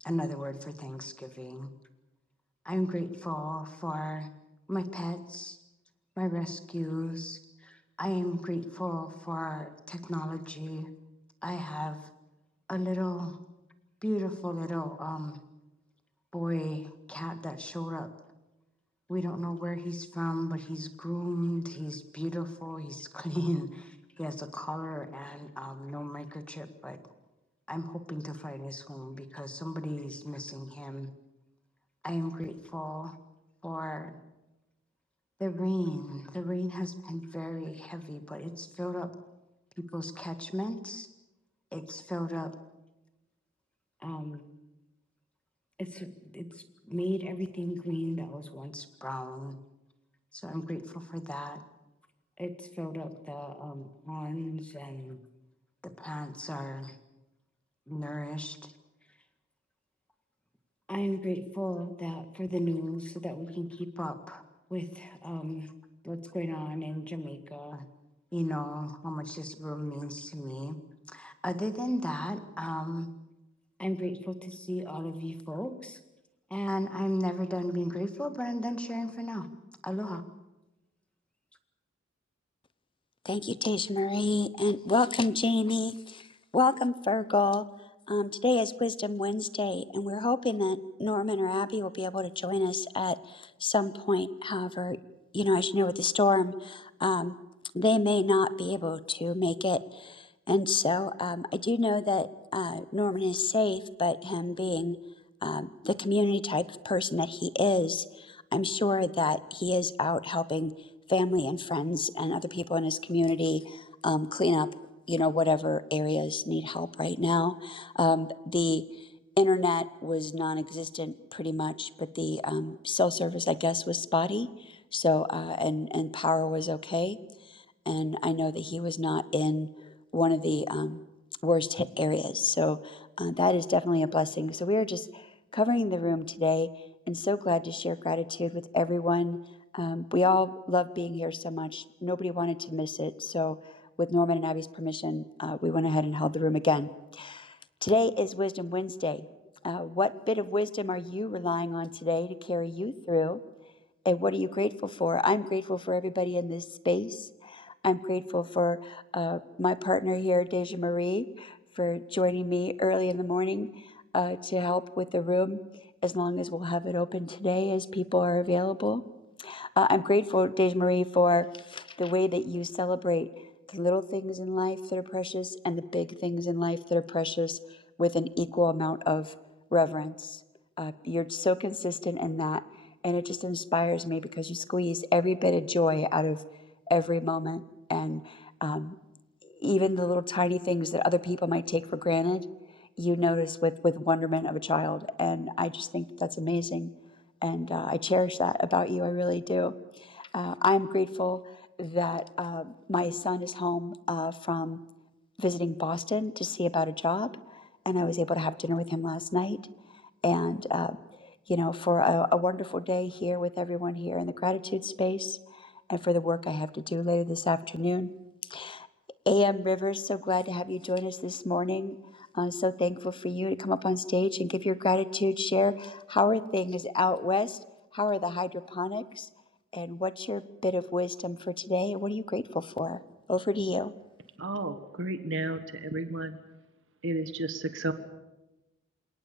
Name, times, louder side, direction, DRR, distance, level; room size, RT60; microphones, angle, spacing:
voice 1, 0.0-1.7 2.7-4.3 4.7-5.6 6.2-10.9 11.4-12.1 12.7-13.4 14.0-15.4 16.3-18.1 19.1-27.0 27.7-31.1 32.0-33.2 33.6-34.2 35.4-39.1 39.8-41.1 41.7-42.5 44.0-44.5 45.8-49.6 50.3-51.6 52.4-55.2 56.0-57.0 57.9-58.7 60.9-64.4 64.7-65.7 66.0-67.9 68.3-70.8 71.1-73.1 73.8-76.0 76.5-79.5 79.8-80.2, equal, 5° left, 8 dB, 1.8 m, -35 dB
voice 2, 83.2-86.3 86.5-87.6 88.1-95.0 95.3-97.3 97.7-102.3 102.5-105.0 105.4-110.7 111.1-114.7 115.1-118.8 119.4-127.2 127.9-129.7 130.1-131.0 131.4-135.3 135.5-136.7 137.1-139.4 139.7-143.6 144.0-147.6 147.8-149.3 149.6-153.4 154.0-165.6 166.0-169.0 169.4-173.3 173.7-177.6 178.0-179.3 179.7-180.4 180.8-182.6 183.0-186.4 186.9-187.6 187.9-188.9 189.6-192.4 193.0-196.9 197.4-201.4 201.8-204.8 205.4-209.6 210.2-218.1 218.5-218.9 219.3-222.0 222.3-227.6 227.9-229.3 229.7-233.0 233.3-233.9, left 2 dB, 25° left, 17 dB, 0.8 m, -28 dB
voice 3, 234.4-236.4 237.0-237.9, right 2 dB, 75° right, 10 dB, 1.5 m, -32 dB
28.5 x 18.0 x 7.1 m, 0.99 s
head